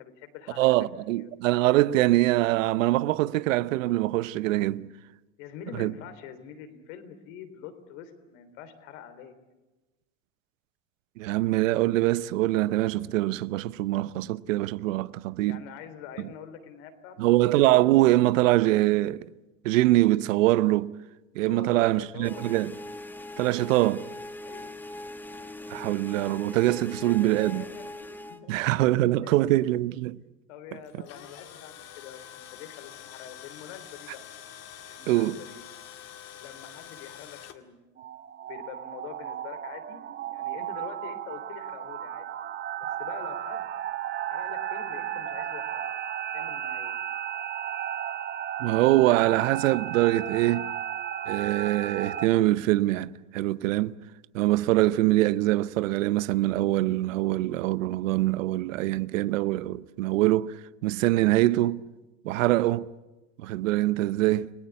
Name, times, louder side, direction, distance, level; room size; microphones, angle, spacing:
voice 1, 0.0-0.7 1.2-1.3 5.4-9.3 15.4-17.4 21.5-22.6 24.4-24.7 26.9-29.4 30.5-34.3 34.9-35.6 36.3-37.8 38.5-40.0 40.3-42.3 42.8-43.7 44.3-45.9 46.3-46.9, left 9 dB, 70° left, 3.6 m, -45 dB
voice 2, 0.6-4.9 5.8-5.9 11.2-15.6 17.2-19.3 19.6-20.9 21.3-22.7 23.4-24.1 25.7-27.6 28.5-30.2 35.1-35.4 48.6-50.7 51.3-53.9 54.3-60.6 60.8-61.8 62.2-62.9 63.4-64.5, right 16 dB, 85° right, 0.8 m, -24 dB
sound 1, 22.2-28.4, left 1 dB, 5° left, 1.6 m, -41 dB
Tools, 30.8-37.6, left 10 dB, 40° left, 2.1 m, -46 dB
sound 2, 38.0-52.3, right 10 dB, 30° right, 0.8 m, -34 dB
29.5 x 18.5 x 8.4 m
supercardioid pair, 115°, 38 cm